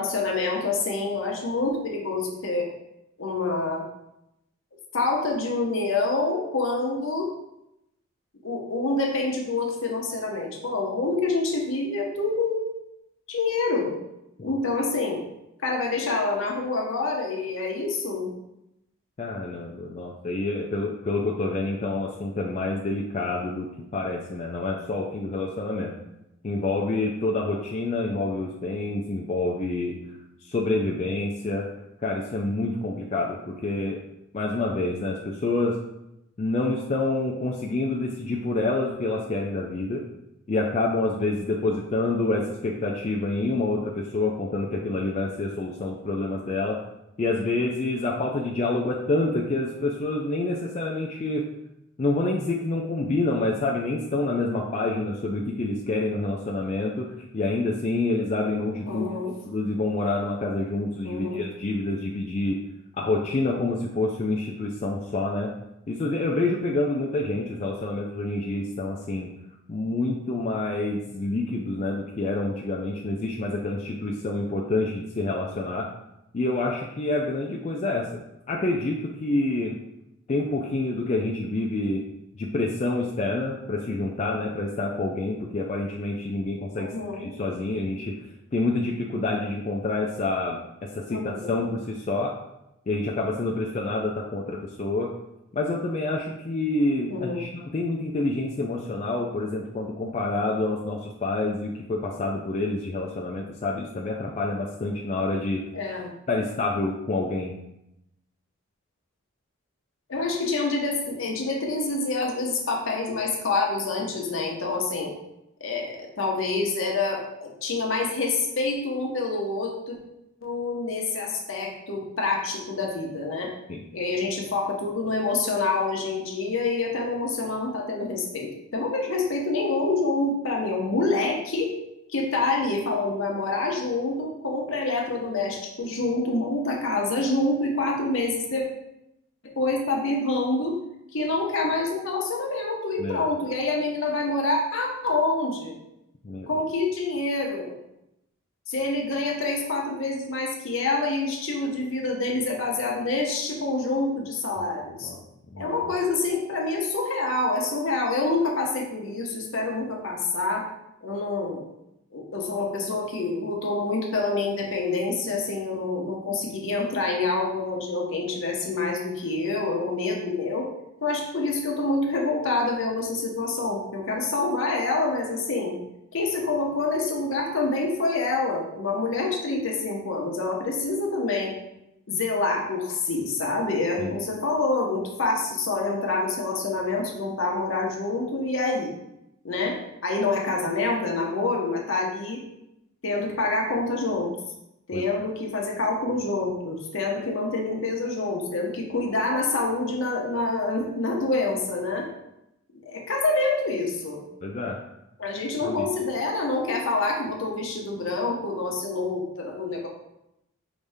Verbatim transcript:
relacionamento assim, eu acho muito perigoso ter uma falta de união quando um depende do outro financeiramente. Pô, o mundo que a gente vive é tudo dinheiro. Então, assim, o cara vai deixar ela na rua agora e é isso? Caramba, nossa, aí pelo, pelo que eu tô vendo, então o assunto é mais delicado do que parece, né? Não é só o fim do relacionamento. Envolve toda a rotina, envolve os bens, envolve sobrevivência. Cara, isso é muito complicado, porque, mais uma vez, né, as pessoas não estão conseguindo decidir por elas o que elas querem da vida e acabam, às vezes, depositando essa expectativa em uma outra pessoa, contando que aquilo ali vai ser a solução dos problemas dela. E, às vezes, a falta de diálogo é tanta que as pessoas nem necessariamente, não vou nem dizer que não combinam, mas, sabe, nem estão na mesma página sobre o que, que eles querem no relacionamento e, ainda assim, eles abrem mão de tudo e vão morar numa casa juntos, dividir as dívidas, dividir a rotina como se fosse uma instituição só, né? Isso eu vejo pegando muita gente. Os relacionamentos hoje em dia estão, assim, muito mais líquidos, né, do que eram antigamente. Não existe mais aquela instituição importante de se relacionar. E eu acho que a grande coisa é essa. Acredito que tem um pouquinho do que a gente vive de pressão externa para se juntar, né, para estar com alguém, porque aparentemente ninguém consegue se sentir sozinho. A gente tem muita dificuldade de encontrar essa, essa aceitação por si só e a gente acaba sendo pressionado a estar com outra pessoa. Mas eu também acho que a gente não tem muita inteligência emocional, por exemplo, quando comparado aos nossos pais e o que foi passado por eles de relacionamento, sabe? Isso também atrapalha bastante na hora de É. estar estável com alguém. Eu acho que tinham dire- eh, diretrizes e às vezes papéis mais claros antes, né? Então, assim, é, talvez era tinha mais respeito um pelo outro nesse aspecto prático da vida, né? Sim. E aí a gente foca tudo no emocional hoje em dia e até no emocional não tá tendo respeito. Então, eu não vejo respeito nenhum de um, pra mim, um moleque que tá ali falando vai morar junto, compra eletrodoméstico junto, monta a casa junto e quatro meses depois tá berrando que não quer mais um relacionamento e Meu, pronto. E aí a menina vai morar aonde? meu. Com que dinheiro? Se ele ganha três, quatro vezes mais que ela e o estilo de vida deles é baseado neste conjunto de salários. É uma coisa assim que para mim é surreal, é surreal. Eu nunca passei por isso, espero nunca passar. Eu não, eu sou uma pessoa que lutou muito pela minha independência, assim, eu não, não conseguiria entrar em algo onde alguém tivesse mais do que eu, é um medo meu. Eu acho que por isso que eu estou muito revoltada vendo essa situação. Eu quero salvar ela, mas assim, quem se colocou nesse lugar também foi ela, uma mulher de trinta e cinco anos. Ela precisa também zelar por si, sabe? É como Sim. você falou, é muito fácil só entrar nos relacionamentos, juntar, morar junto e aí, né? Aí não é casamento, é namoro, mas tá ali tendo que pagar a conta juntos, Pois tendo que fazer cálculo juntos, tendo que manter limpeza juntos, tendo que cuidar na saúde e na, na, na doença, né? É casamento isso. pois é. A gente não Sim. considera, não quer falar que botou um vestido branco, não assinou o tra- o negócio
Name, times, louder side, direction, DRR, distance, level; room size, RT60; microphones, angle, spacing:
voice 1, 0.0-2.7 3.2-3.8 4.9-7.3 8.4-12.6 13.3-13.9 14.4-15.2 15.6-18.3 58.9-59.3 61.0-61.4 86.7-87.3 91.1-91.5 97.1-97.5 105.7-106.1 110.1-115.1 115.6-120.0 120.4-123.5 123.9-131.7 132.1-138.6 139.4-140.8 141.1-145.8 146.5-147.7 148.7-155.1 155.5-160.7 161.0-161.6 162.1-170.7 171.0-175.7 176.1-181.5 182.1-188.9 189.4-192.4 193.0-194.3 194.9-202.1 202.9-204.2 205.2-209.9, left 3 dB, 60° left, 0 dB, 0.8 m, -27 dB
voice 2, 19.2-25.9 26.4-30.0 30.4-31.7 32.0-34.0 34.3-35.8 36.4-40.0 40.5-46.8 47.2-51.4 52.0-59.1 59.4-62.6 63.0-65.5 65.9-69.3 69.7-75.9 76.3-78.2 78.5-79.8 80.3-82.0 82.3-88.1 88.5-91.2 91.5-92.3 92.9-95.1 95.5-105.6 106.3-107.5 123.7-123.8 143.0-143.2 146.2-146.5 155.0-155.2 155.5-155.8 184.0-184.1 194.9-195.1 204.4-204.8 205.6-205.9, left 2 dB, 30° left, -2 dB, 0.3 m, -27 dB
5.0 x 2.6 x 3.4 m, 0.86 s
head